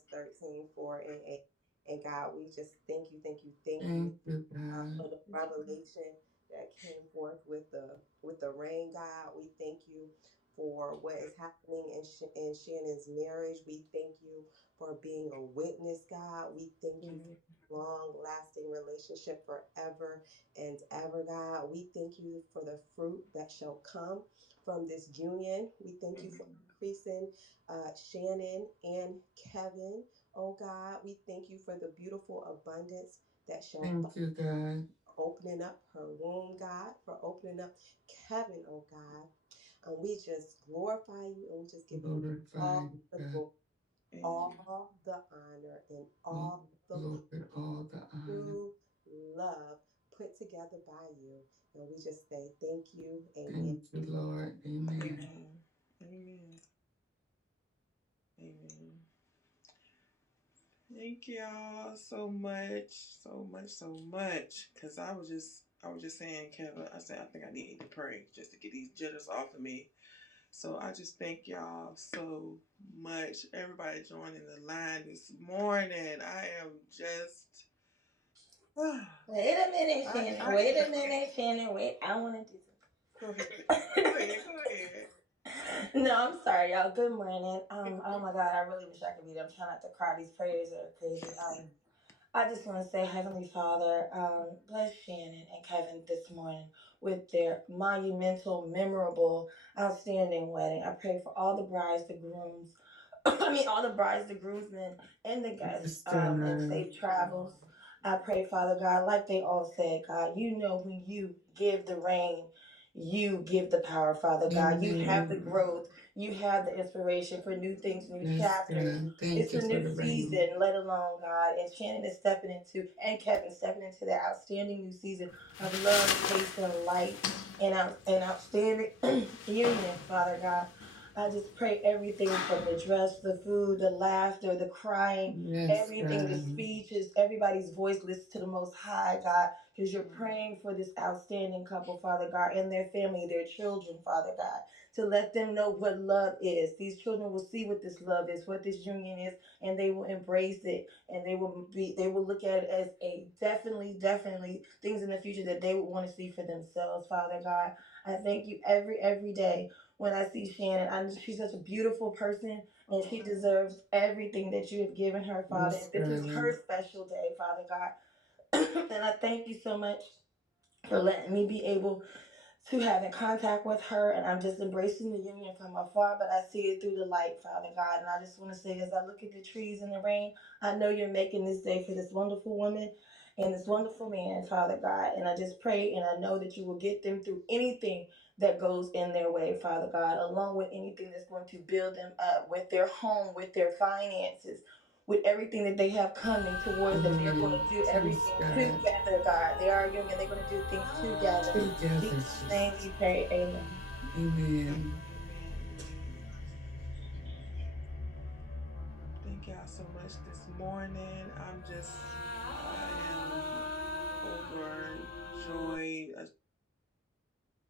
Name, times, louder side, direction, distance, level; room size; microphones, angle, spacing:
voice 1, 0.0-1.4 1.9-4.1 4.7-6.1 6.5-17.2 17.7-26.3 26.8-30.0 30.3-33.1 33.5-33.9 35.2-42.2 42.6-42.8 43.3-43.5 44.2-46.6 46.9-47.0 48.3-48.7 49.1-49.8 50.1-51.4 51.7-53.7 205.8-205.9, equal, 85° right, 0.6 m, -42 dB
voice 2, 3.8-5.1 33.8-34.8 41.9-42.9 43.2-43.4 46.3-46.5 46.9-47.2 47.5-48.5 53.5-55.3 105.6-107.0 114.5-115.5 118.2-120.4 125.6-125.7 135.3-136.7 165.5-166.5 196.9-197.7 197.9-198.8 201.5-202.6 204.0-205.0 205.8-205.9 207.3-207.4, equal, 65° right, 1.1 m, -35 dB
voice 3, 17.0-17.3 26.2-26.4 44.1-44.5 55.0-55.6 56.0-56.6 58.4-59.1 60.9-77.6 78.8-79.3 80.0-80.9 83.2-83.3 84.0-85.1 87.8-88.2 91.1-91.6 108.0-108.2 117.5-118.2 140.0-140.3 141.8-141.9 162.9-163.3 183.6-183.7 204.7-204.8 205.1-206.2 207.1-207.6 209.2-212.2 212.5-213.7 214.2-216.3, left 2 dB, 15° left, 0.4 m, -43 dB
voice 4, 79.3-82.4 83.7-84.2 85.4-91.6 92.3-105.8 106.1-119.0 119.3-127.2 127.6-135.3 135.7-162.6 162.9-167.9 168.5-170.1 170.8-188.0 188.4-194.8 195.1-201.5 202.0-202.1 202.5-203.8, right 1 dB, 20° right, 0.9 m, -33 dB
sound 1, 125.3-134.3, left 7 dB, 80° left, 0.4 m, -38 dB
sound 2, 196.2-215.8, left 1 dB, 50° left, 0.7 m, -38 dB
2.6 x 2.1 x 2.7 m
head